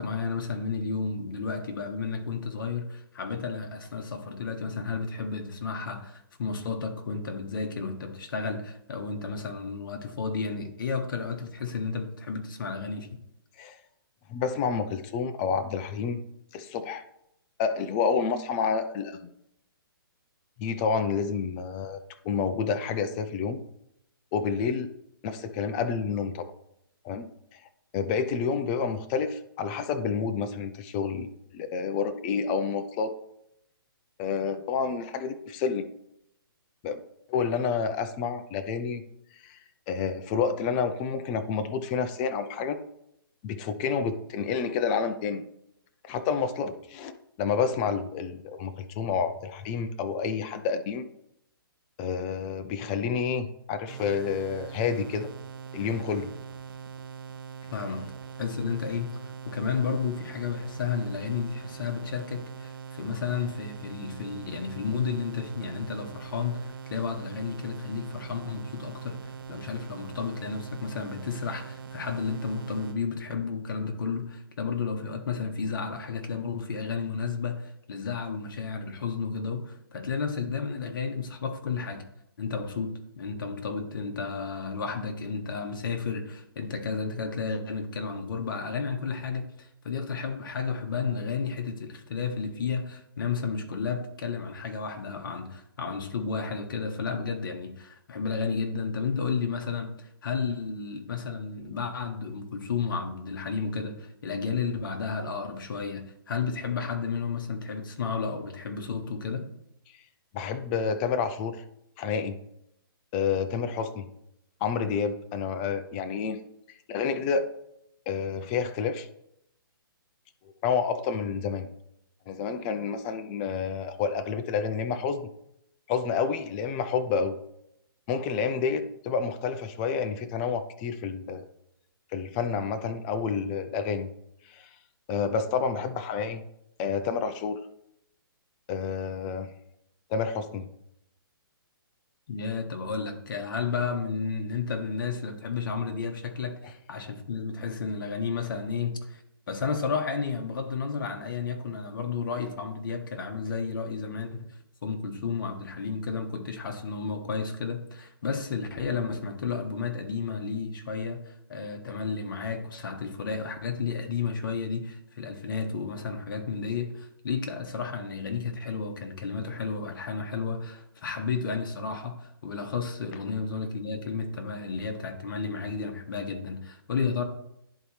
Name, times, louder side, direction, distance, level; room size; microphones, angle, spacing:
voice 1, 0.0-13.2 57.7-58.0 58.4-59.1 59.4-82.0 82.4-109.5 142.3-149.2 149.5-154.5 154.8-177.2, left 5 dB, 60° left, 1.4 m, -32 dB
voice 2, 14.3-16.2 16.5-17.0 17.6-19.3 20.6-23.6 24.3-24.9 25.2-26.5 27.0-27.6 27.9-33.1 34.2-35.9 36.8-37.0 37.3-39.0 39.3-39.6 39.9-42.8 43.4-45.5 46.0-47.1 47.4-51.0 52.0-55.3 55.7-56.3 110.3-111.6 112.0-112.4 113.1-114.1 114.6-116.4 116.9-117.5 118.1-119.1 120.6-121.7 122.3-125.3 125.9-127.4 128.1-131.4 132.1-134.1 134.4-134.7 135.1-136.4 136.8-137.6 138.7-139.5 140.1-140.7, left 6 dB, 25° left, 0.5 m, -29 dB
sound 1, 53.9-73.0, right 6 dB, 65° right, 1.0 m, -42 dB
11.0 x 4.1 x 3.2 m
hypercardioid pair, 150°, 12 cm